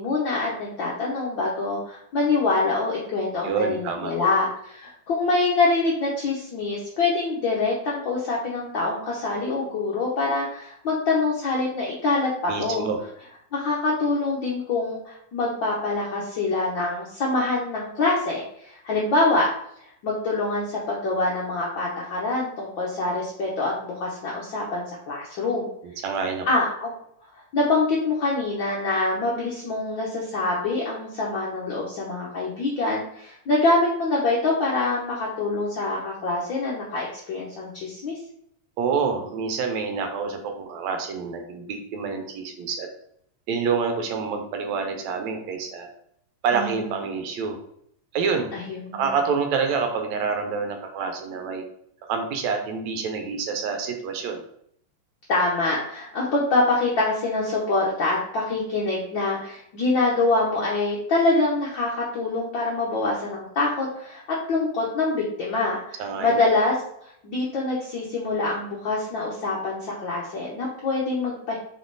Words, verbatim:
muna at nagtatanong bago maniwala o ikwento ang Yun, narinig tama. nila. Kung may narinig na chismis, pwedeng direktang kausapin ng taong kasali o guro para magtanong sa halip na ikalat pa 'to. Mismo. Makakatulong din kung magpapalakas sila ng samahan ng klase. Halimbawa, magtulungan sa paggawa ng mga patakaran tungkol sa respeto at bukas na usapan sa classroom. Sang-ayon ako. Ah, o nabanggit mo kanina na mabilis mong nasasabi ang sama ng loob sa mga kaibigan. Nagamit mo na ba ito para makatulong sa kaklase na naka-experience ng chismis? Oo, minsan may nakausap akong kaklase na naging biktima ng tsismis at tinulungan ko siyang magpaliwanag sa'min kaysa palakihin pa ang issue. Ayun, Ayun. nakakatulong talaga kapag nararamdaman ng kaklase na may kakampi siya at hindi siya nag-iisa sa sitwasyon. Tama. Ang pagpapakita kasi ng suporta at pakikinig na ginagawa mo ay talagang nakakatulong para mabawasan ang takot at lungkot ng biktima. Sang-ayon. Madalas, dito nagsisimula ang bukas na usapan sa klase na pwedeng magpa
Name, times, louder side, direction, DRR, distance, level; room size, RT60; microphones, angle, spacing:
voice 1, 0.0-12.9 13.5-19.5 19.8-25.7 26.5-26.9 27.5-38.2 46.5-46.9 48.5-49.1 55.3-64.2 64.5-66.7 67.2-71.5, left 3 dB, 65° left, -5 dB, 1.2 m, -25 dB
voice 2, 3.4-4.1 12.5-13.0 25.8-26.5 38.8-42.9 43.5-45.9 46.4-47.6 48.1-48.5 48.9-51.7 52.1-54.4 66.0-66.4, right 5 dB, 70° right, 4 dB, 2.0 m, -27 dB
5.7 x 4.1 x 4.0 m, 0.70 s
omnidirectional pair, 3.5 m